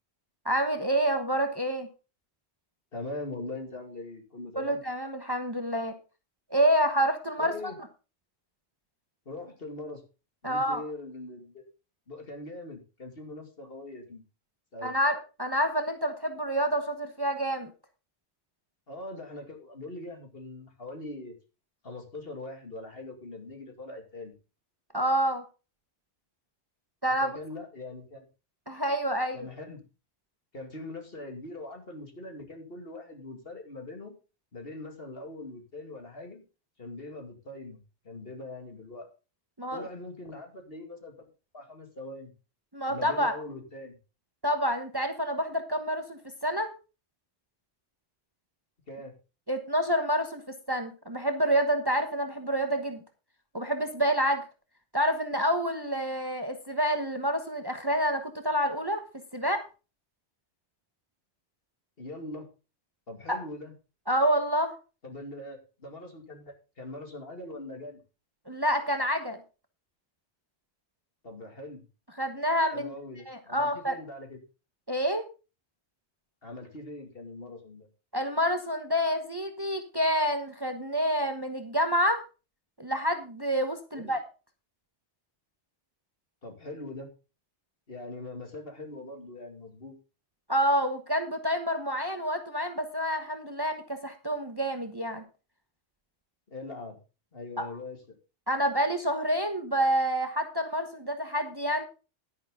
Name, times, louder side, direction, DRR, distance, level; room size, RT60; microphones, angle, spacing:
voice 1, 0.4-1.9 4.6-5.9 6.5-7.5 10.4-10.8 14.8-17.7 24.9-25.4 27.0-27.3 28.7-29.5 39.6-39.9 42.7-43.3 44.4-46.7 49.5-50.4 50.7-53.0 53.5-54.4 54.9-59.0 59.3-59.6 63.3-63.4 64.1-64.7 68.5-69.4 72.2-72.9 73.3-74.0 74.9-75.3 78.1-82.2 82.8-84.2 90.5-95.2 97.6-97.7 98.5-101.8, equal, 20° right, 7 dB, 1.2 m, -28 dB
voice 2, 2.9-4.8 7.4-7.8 9.3-10.0 10.4-11.6 12.1-14.2 14.7-14.9 18.9-21.3 21.8-24.3 27.2-28.3 29.3-29.8 30.5-34.1 34.5-36.4 36.8-37.8 38.0-39.1 39.7-42.3 42.9-43.9 48.9-49.1 62.0-62.5 63.1-63.7 65.0-68.0 71.2-71.8 72.7-74.4 76.4-77.9 83.9-84.2 86.4-87.1 87.9-89.9 96.5-97.0 97.3-98.0, left 2 dB, 55° left, 3 dB, 2.7 m, -42 dB
11.0 x 10.5 x 3.8 m, 0.31 s
omnidirectional pair, 1.2 m